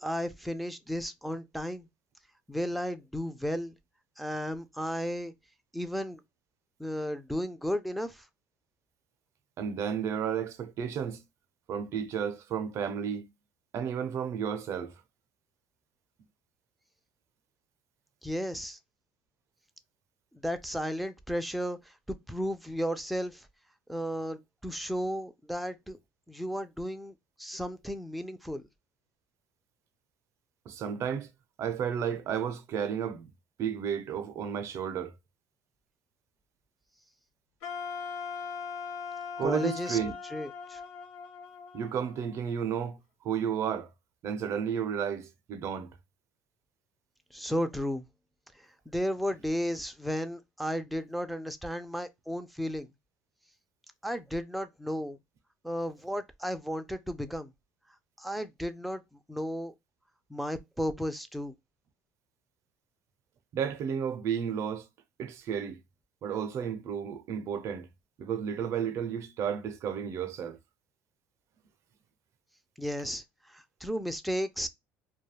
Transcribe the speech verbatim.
I finish this on time? Will I do well? Am I even uh, doing good enough? And then there are expectations from teachers, from family, and even from yourself. Yes, that silent pressure to prove yourself, uh, to show that you are doing something meaningful. Sometimes I felt like I was carrying a big weight of on my shoulder. College is College is strange. strange. You come thinking you know who you are, then suddenly you realize you don't. So true. There were days when I did not understand my own feeling. I did not know uh, what I wanted to become. I did not know my purpose too. That feeling of being lost, it's scary, but also improve, important because little by little you start discovering yourself. Yes, through mistakes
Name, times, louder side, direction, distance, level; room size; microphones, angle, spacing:
voice 1, 0.0-1.9 2.5-3.7 4.2-5.3 5.7-6.2 6.8-8.2 18.2-18.8 20.4-23.5 23.9-26.0 26.3-27.1 27.4-28.6 39.4-40.0 40.3-40.8 47.3-48.0 48.9-52.9 54.0-55.2 55.6-57.5 58.2-59.0 59.3-59.7 60.3-61.5 72.8-74.7, equal, ahead, 0.4 m, -34 dB
voice 2, 9.6-11.2 11.7-13.3 13.7-15.0 30.7-31.3 31.6-33.3 33.6-35.1 39.4-40.1 41.7-43.0 43.2-43.9 44.2-45.9 63.5-64.9 65.2-65.8 66.2-67.9 68.2-70.6, right 8 dB, 50° right, 0.5 m, -32 dB
Wind instrument woodwind instrument, 37.6-42.7, left 6 dB, 85° left, 0.9 m, -40 dB
2.3 x 2.2 x 3.1 m
cardioid pair, 120°, 6 cm